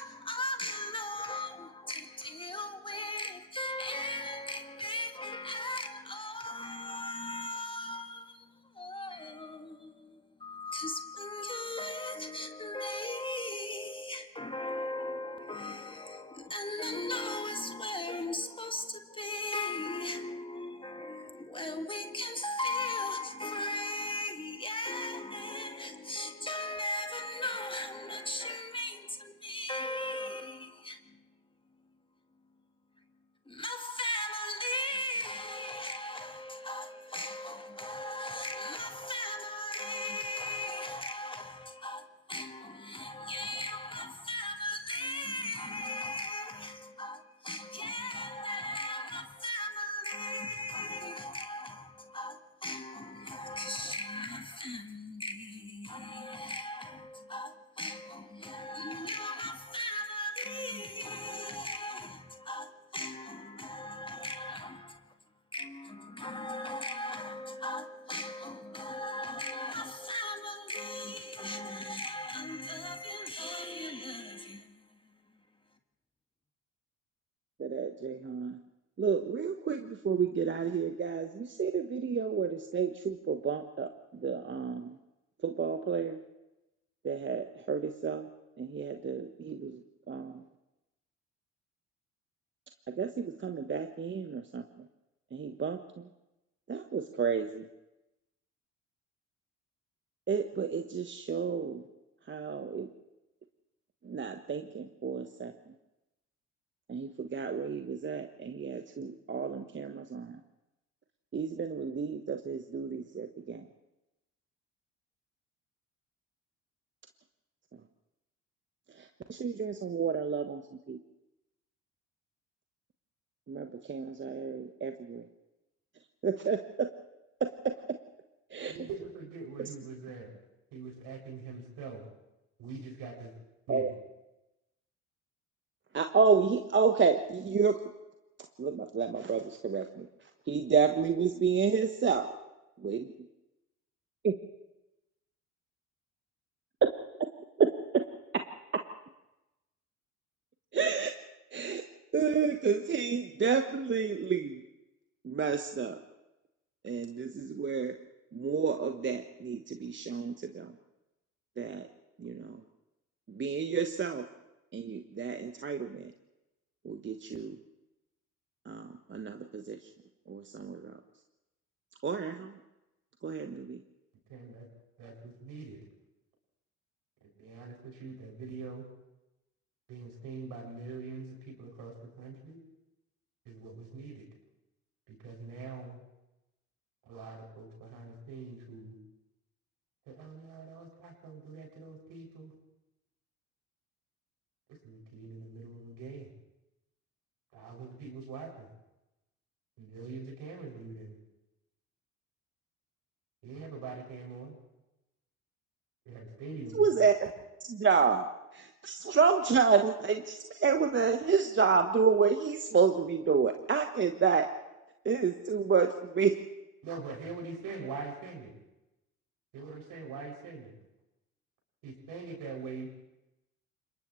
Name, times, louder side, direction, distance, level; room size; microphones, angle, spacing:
voice 1, 0.0-31.2 33.5-65.1 65.5-74.8, left 1 dB, 15° left, 1.7 m, -38 dB
voice 2, 77.6-78.6 79.0-85.0 85.4-86.2 87.0-88.3 88.6-90.4 92.9-94.9 95.3-96.1 96.7-97.7 100.3-101.8 102.3-102.9 104.0-105.7 106.9-110.4 111.3-113.7 118.9-121.0 123.5-125.3 126.2-126.9 127.4-127.7 128.5-128.7 129.6-129.7 133.7-133.9 135.9-137.8 138.6-142.3 142.8-143.1 144.2-144.3 146.8-146.9 147.6-147.7 150.7-151.1 151.5-151.8 152.1-154.6 155.2-156.0 156.8-157.9 158.3-160.7 161.6-161.9 162.2-162.6 163.3-164.2 164.7-166.1 166.8-167.6 168.6-169.9 170.3-171.0 172.0-172.6 173.2-173.8 206.7-207.3 207.7-214.5 215.0-216.4, right 6 dB, 30° right, 1.4 m, -30 dB
voice 3, 128.7-130.3 130.7-132.0 132.6-133.3 133.7-133.9 174.3-174.7 175.0-175.8 177.4-178.9 179.9-182.6 183.4-184.3 185.1-186.0 187.1-189.0 190.1-192.5 194.8-196.3 197.5-198.7 199.8-201.2 203.4-204.6 206.1-206.8 216.8-218.5 219.5-220.7 221.8-222.9, right 4 dB, 60° right, 7.5 m, -43 dB
29.5 x 27.5 x 3.3 m
figure-of-eight pair, 55°, 38 cm